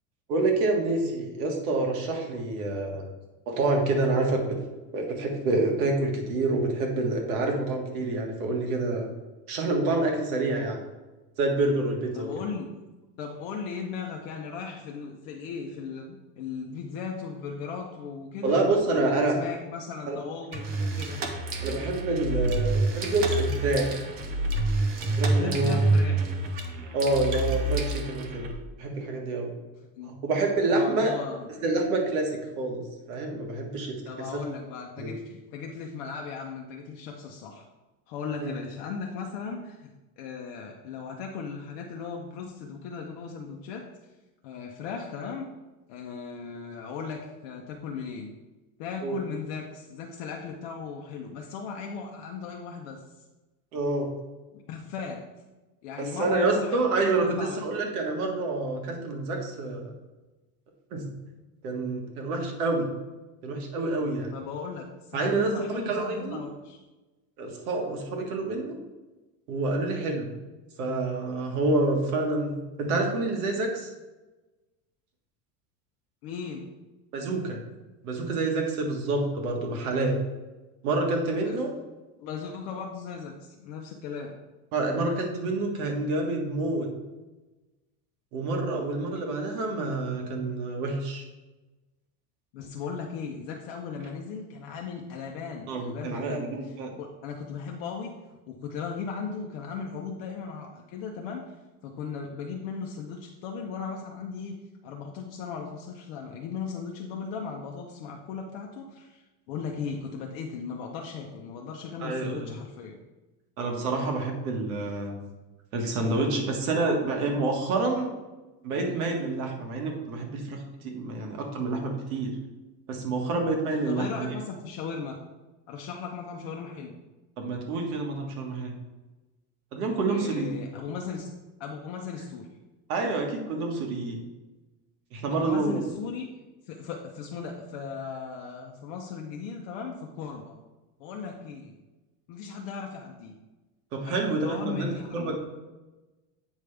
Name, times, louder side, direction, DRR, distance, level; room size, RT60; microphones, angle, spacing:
voice 1, 0.3-3.0 3.5-4.6 4.9-9.1 9.5-10.8 11.4-12.3 18.4-19.4 20.1-20.2 21.6-24.1 25.1-25.8 26.9-29.5 30.0-31.2 31.6-34.0 35.0-35.1 38.4-38.5 49.0-49.2 53.7-54.1 56.0-57.3 57.6-59.9 60.9-61.0 61.6-62.9 63.4-64.3 65.1-66.4 67.4-68.8 69.5-70.3 70.8-72.5 72.8-73.9 77.1-77.6 78.0-80.2 80.8-81.7 84.7-86.9 88.3-91.3 95.7-96.9 112.0-112.5 113.6-115.1 115.7-118.1 118.6-122.3 122.9-124.3 127.4-128.8 129.7-130.5 132.9-134.2 135.1-135.8 143.9-145.4, right 2 dB, 80° right, 1 dB, 1.8 m, -27 dB
voice 2, 12.1-12.7 13.2-18.6 18.9-21.2 25.3-26.4 30.0-30.1 30.7-31.5 34.1-37.6 38.1-39.9 40.2-44.1 44.4-45.5 45.9-48.3 48.8-53.0 54.5-55.3 55.8-56.8 57.2-57.6 64.3-66.8 76.2-76.7 81.4-81.6 82.2-84.3 92.5-98.1 98.5-101.5 101.8-104.5 104.8-113.0 123.9-125.1 125.7-127.0 130.1-131.3 131.6-132.5 135.3-136.3 136.7-140.5 141.0-141.7 142.3-143.4 144.0-145.4, left 5 dB, 45° left, 1 dB, 0.7 m, -37 dB
sound 1, 20.5-28.5, right 2 dB, 25° right, 0.4 m, -27 dB
8.1 x 5.1 x 3.4 m, 1.1 s
supercardioid pair, 175°, 43 cm